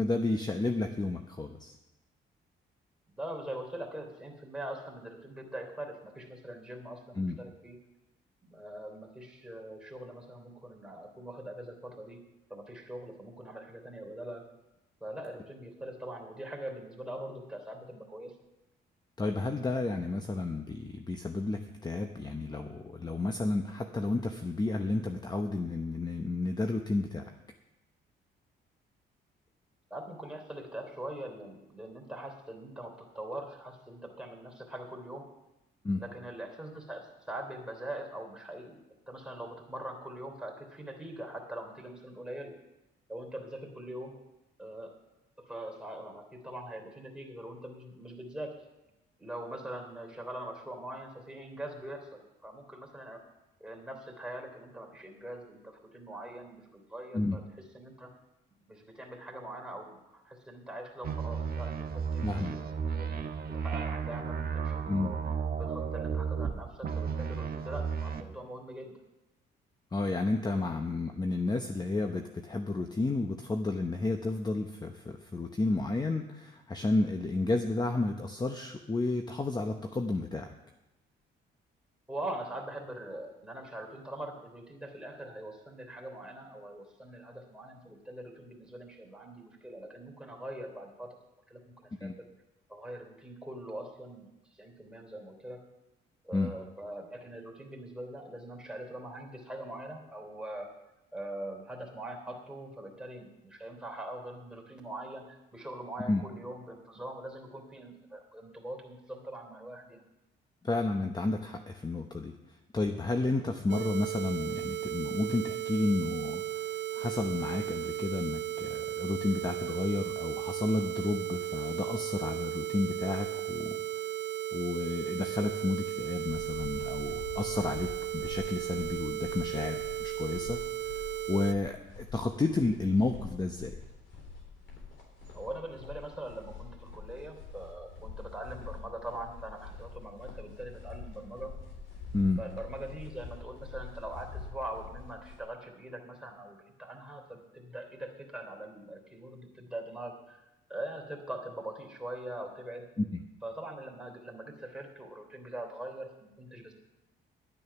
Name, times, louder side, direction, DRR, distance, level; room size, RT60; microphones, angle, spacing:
voice 1, 0.0-1.8 7.1-7.4 19.2-27.3 35.8-36.0 57.1-57.4 62.2-62.5 64.9-65.1 69.9-80.5 92.0-92.1 96.3-96.5 106.1-106.2 110.6-123.8 124.5-130.6 131.3-133.8 142.1-142.4 153.0-153.2, left 2 dB, 20° left, 5 dB, 0.8 m, -31 dB
voice 2, 3.2-7.8 8.4-12.2 12.5-14.4 15.0-18.3 29.9-35.2 36.0-38.8 39.0-42.5 43.1-44.1 44.6-44.9 45.5-48.5 49.2-53.2 53.6-57.4 57.7-58.1 58.7-65.2 65.6-69.0 82.1-91.1 91.5-92.1 92.7-95.6 96.2-100.7 101.1-110.0 135.3-141.5 142.4-150.4 150.7-152.9 153.4-156.7, right 1 dB, 5° right, 1 dB, 3.2 m, -42 dB
sound 1, 61.0-66.5 66.8-68.2, right 6 dB, 50° right, 1.2 m, -33 dB
sound 2, 113.7-131.5, right 13 dB, 65° right, 0.5 m, -35 dB
sound 3, 126.3-145.4, left 5 dB, 70° left, 3.5 m, -46 dB
11.0 x 9.5 x 5.9 m, 0.97 s
cardioid pair, 90°, 20 cm